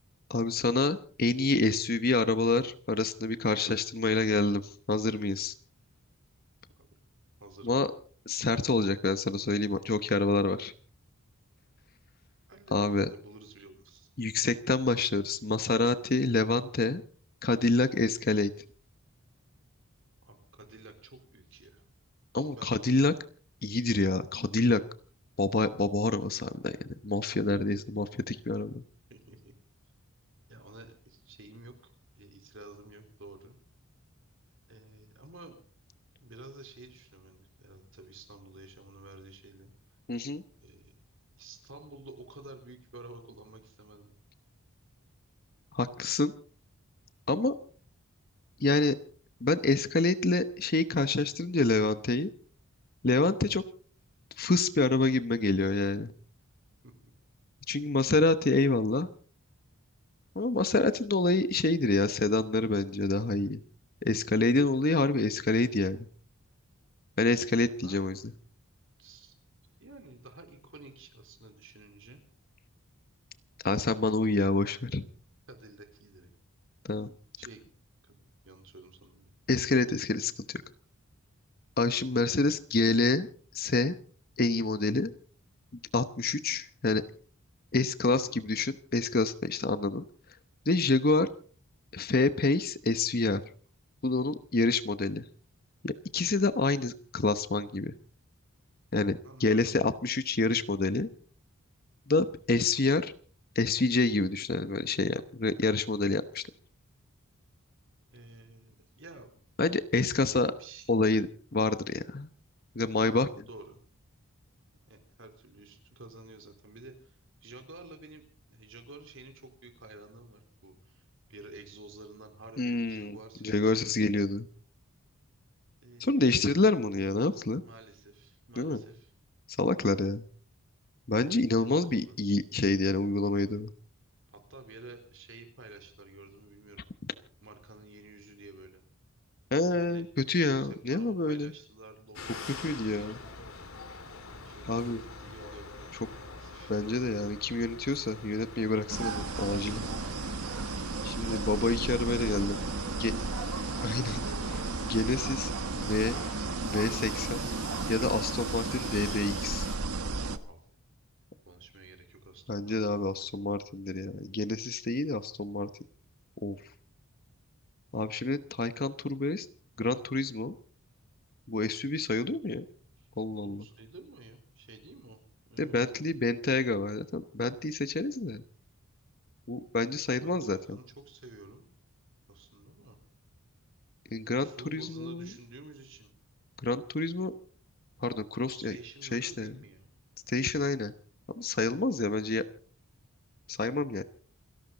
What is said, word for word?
Abi sana en iyi S U V arabalar arasında bir karşılaştırmayla geldim. Hazır mıyız? Hazırım. Ama sert olacak, ben sana söyleyeyim. Çok iyi arabalar var. Abi Hallederiz, buluruz bir yolunu. yüksekten başlıyoruz. Maserati, Levante, Cadillac Escalade. Abi Cadillac çok büyük ya. Ama Ben Cadillac iyidir ya. Cadillac baba baba arabası harbiden yani. Mafya neredeyse. Mafyatik bir araba. ya ona şeyim yok. e, itirazım yok, doğru. Ee, ama biraz da şeyi düşünüyorum ben. Herhalde tabii İstanbul'da yaşamını verdiği şeyle. Hı hı. Ee, İstanbul'da o kadar büyük bir araba kullanmak istemezdim. Haklısın. Ama yani ben Escalade'le şeyi karşılaştırınca Levante'yi Levante çok fıs bir araba gibime geliyor yani. Çünkü Maserati eyvallah. Ama Maserati'nin olayı şeydir ya, sedanları bence daha iyi. Escalade'in olayı harbi Escalade yani. Ben Escalade diyeceğim o Daha yüzden. yani daha ikonik aslında düşününce. Tamam, sen bana uy ya, boş ver. Cadillac iyidir. Tamam. Şey, yanlış söyledim sanırım. Escalade Escalade, sıkıntı yok. Ay şimdi Mercedes G L S en iyi modeli altmış üç, yani S-Class gibi düşün. S-Class da işte, anladın. Bir de Jaguar F-Pace S V R. Bu da onun yarış modeli. Ya ikisi de aynı klasman gibi. Yani G L S Anladım. altmış üç yarış modeli da S V R S V C gibi düşün. Yani böyle şey yap, yarış modeli yapmışlar. Ee, ya Bence S-Kasa olayı vardır ya. Bir de Maybach. doğru doğru. Yani her türlü üstü kazanıyor zaten. Bir de Jaguar'la benim Jaguar'ın şeyinin çok büyük hayranlığım var. Bu bir ara egzozlarından harbi Hmm, Jaguar sesi Jaguar sesi geliyordu. geliyordu. Sonra Ee, değiştirdiler mi onu ya? Ne yaptılar? maalesef Değil mi? maalesef. Salaklar ya. Bence inanılmaz bir Vallahi. iyi şeydi yani, uygulamaydı o. Hatta bir ara şeyi paylaştılar, gördün mü bilmiyorum. Markanın yeni yüzü diye böyle. Eee Hani kötü ya. Ne ama konseptler böyle? paylaştılar. Çok Logosu kötüydü ya. Abi rezil oluyor böyle. çok, bence de yani kim yönetiyorsa yönetmeyi bıraksana bu acil. Şimdi baba iki arabayla geldim. Ge Aynen. Genesis V V80 ya da Aston Martin D B X. Wow. Konuşmaya gerek yok Aston Bence de Martin. abi Aston Martin'dir ya. Genesis de iyi de Aston Martin. Of. Abi şimdi Taycan Turbo S Gran Turismo. Bu S U V sayılıyor mu ya? Allah Allah. Sayılır mı ya? Şey değil mi o? Bir de Hmm, Bentley Bentayga var zaten. Bentley'i seçeriz de. Bu bence sayılmaz ben zaten. onu çok seviyorum aslında ama E, Gran S U V bazında Turismo düşündüğümüz için Gran Turismo pardon, Cross e, Station şey Wagon işte değil mi ya? Station aynen. Ama sayılmaz ya bence ya. Saymam ya.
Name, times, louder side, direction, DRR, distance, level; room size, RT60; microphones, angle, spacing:
voice 1, 0.3-5.5 7.6-7.9 8.3-10.7 12.7-13.1 14.2-17.0 17.4-18.5 22.3-23.1 23.6-24.8 25.4-28.8 40.1-40.4 45.7-46.3 47.3-47.5 48.6-49.0 49.4-52.3 53.0-53.6 54.4-56.1 57.7-59.1 60.3-63.6 64.0-66.1 67.2-68.2 73.6-75.1 76.8-77.1 79.5-80.6 81.8-83.3 83.5-84.0 84.4-85.1 85.9-87.0 87.7-90.0 90.7-91.3 91.9-93.4 94.0-95.3 95.8-97.9 98.9-101.1 102.1-103.1 103.6-106.4 109.6-110.5 110.9-112.3 112.7-113.3 122.6-124.5 126.0-127.6 128.6-128.8 129.5-130.3 131.1-133.7 139.5-141.5 142.6-143.1 144.7-145.0 146.7-149.9 151.0-152.6 153.0-153.1 153.8-155.5 155.8-156.2 156.6-157.4 157.9-159.7 162.5-165.7 166.4-166.6 167.9-169.5 169.8-170.5 171.5-172.6 173.2-173.6 175.6-178.4 179.5-180.8 184.1-185.3 186.6-187.3 188.0-188.8 189.1-189.5 190.3-190.9 191.4-192.4 193.5-194.0, left 3 dB, 40° left, 12 dB, 0.9 m, -28 dB
voice 2, 7.4-7.7 12.5-14.1 20.3-21.8 22.4-23.1 29.1-29.5 30.5-33.6 34.7-35.6 36.2-39.7 40.6-40.9 41.4-44.2 56.8-56.9 67.8-68.0 69.0-69.3 69.8-72.2 75.5-76.3 77.4-77.8 78.0-79.3 88.2-88.5 99.2-100.0 108.1-109.4 110.3-110.9 112.9-113.8 114.9-118.2 118.5-121.0 121.3-124.1 125.8-126.4 127.6-129.1 131.4-132.2 134.3-136.9 137.4-138.8 139.7-140.1 140.4-143.1 144.4-146.7 150.1-150.2 152.7-153.5 160.4-160.6 161.5-163.0 173.4-175.2 175.5-176.1 180.0-181.7 182.3-183.0 184.2-186.1 188.4-189.9, right 2 dB, 60° right, 6 dB, 3.9 m, -51 dB
sound 1, 142.1-159.8, left 4 dB, 70° left, 2.6 m, -45 dB
sound 2, 148.9-160.4, right 3 dB, 85° right, 1.4 m, -34 dB
29.0 x 12.0 x 4.0 m, 0.42 s
head